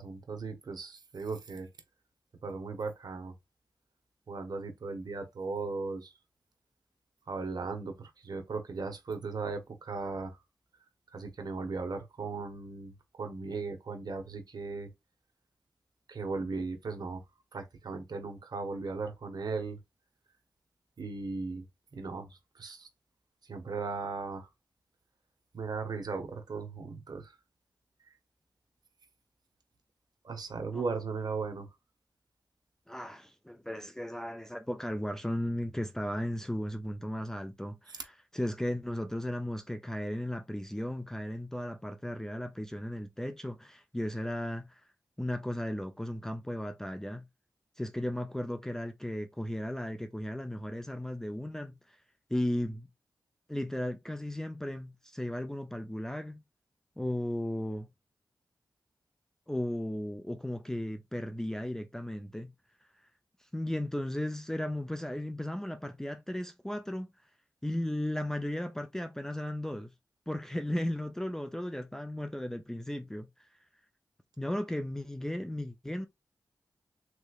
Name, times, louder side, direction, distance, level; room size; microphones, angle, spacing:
voice 1, 0.0-1.7 2.4-3.3 4.3-6.1 7.3-10.4 11.1-14.9 16.1-17.2 17.5-19.8 21.0-21.6 21.9-22.9 23.5-24.5 25.5-27.3 30.2-31.7 37.9-38.0, right 4 dB, 70° right, 0.9 m, -37 dB
voice 2, 32.9-44.7 45.2-47.3 47.8-52.0 52.3-52.9 53.5-56.4 57.0-57.9 59.5-62.5 63.5-67.1 67.6-69.9 70.3-73.3 74.4-76.1, left 1 dB, 5° left, 0.5 m, -35 dB
3.3 x 3.1 x 2.4 m
cardioid pair, 60°, 7 cm